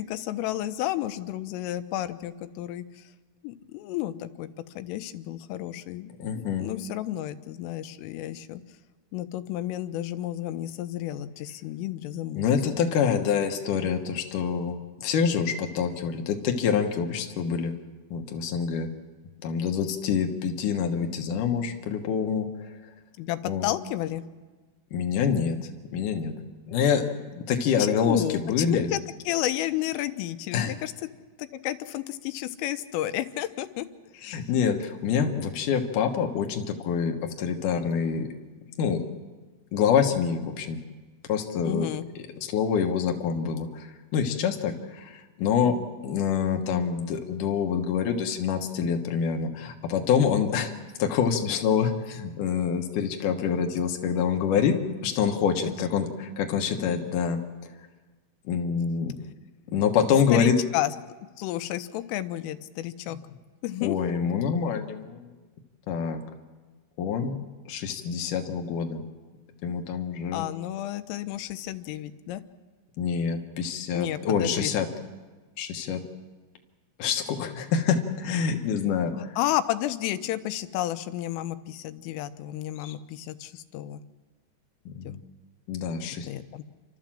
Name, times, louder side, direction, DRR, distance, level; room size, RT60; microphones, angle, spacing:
voice 1, 0.0-3.0 3.4-4.5 4.8-8.6 9.1-12.5 12.8-12.9 23.2-24.2 28.0-29.0 29.3-31.1 31.4-33.9 34.3-34.5 41.6-42.1 55.7-55.8 60.3-60.9 61.4-63.2 63.6-64.1 70.3-72.4 73.9-74.7 79.1-84.0 85.0-85.1 86.0-86.6, left 14 dB, 90° left, 11 dB, 3.4 m, -32 dB
voice 2, 6.2-6.7 12.4-17.7 18.1-18.9 19.4-22.5 23.4-23.7 24.9-25.6 25.9-26.3 26.7-27.1 27.4-28.9 30.5-30.7 34.2-38.3 38.8-39.0 39.7-40.8 41.3-41.9 42.4-50.7 51.0-54.8 55.0-57.7 58.5-59.1 59.7-60.6 63.1-63.2 63.8-65.3 65.9-66.2 67.0-67.4 67.7-69.0 69.6-70.5 73.0-74.9 75.6-76.0 77.0-79.4 82.8-82.9 84.9-85.2 85.7-86.3, left 7 dB, 75° left, 4 dB, 1.9 m, -26 dB
29.5 x 12.5 x 7.5 m, 1.3 s
omnidirectional pair, 5.7 m